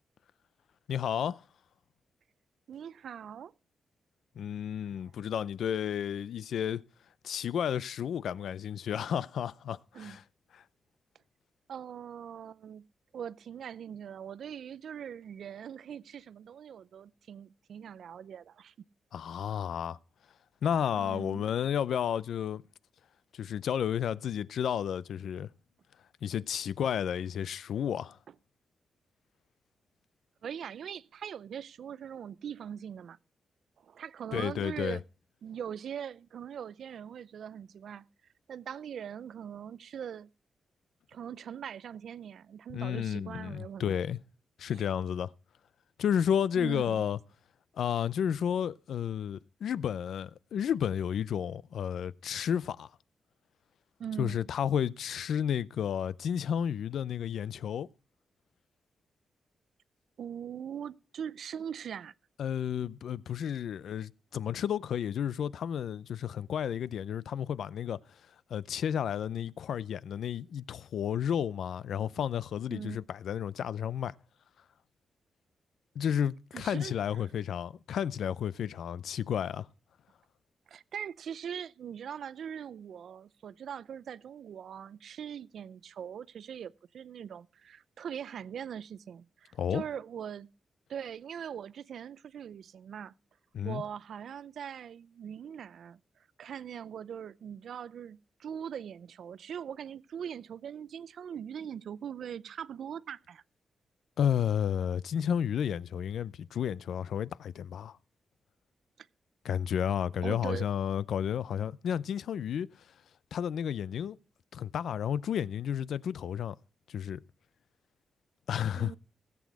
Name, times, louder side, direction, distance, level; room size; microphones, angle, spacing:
voice 1, 0.9-1.4 4.4-6.8 7.2-10.2 19.1-20.0 20.6-22.6 23.3-25.5 26.2-28.2 34.3-35.0 42.7-44.2 44.6-45.3 46.0-47.2 47.8-52.9 54.2-57.9 62.4-68.0 68.5-74.1 76.0-79.7 89.6-89.8 93.5-93.8 104.2-108.0 109.4-112.7 113.3-114.2 114.5-116.6 116.9-117.2 118.5-119.0, left 9 dB, 75° left, 0.5 m, -32 dB
voice 2, 2.7-3.5 9.9-10.2 11.7-12.9 13.1-18.7 20.9-21.4 28.3-28.4 30.4-33.2 33.8-35.0 35.4-38.0 38.5-40.3 41.1-44.0 46.6-47.0 54.0-54.4 60.2-62.1 72.7-73.0 76.5-76.9 77.2-77.3 80.7-90.5 90.9-93.1 93.6-96.0 96.4-103.4 109.0-109.1 110.2-110.7 118.8-119.0, right 8 dB, 65° right, 0.5 m, -41 dB
18.0 x 8.5 x 4.8 m
wide cardioid pair, 165°, 0 cm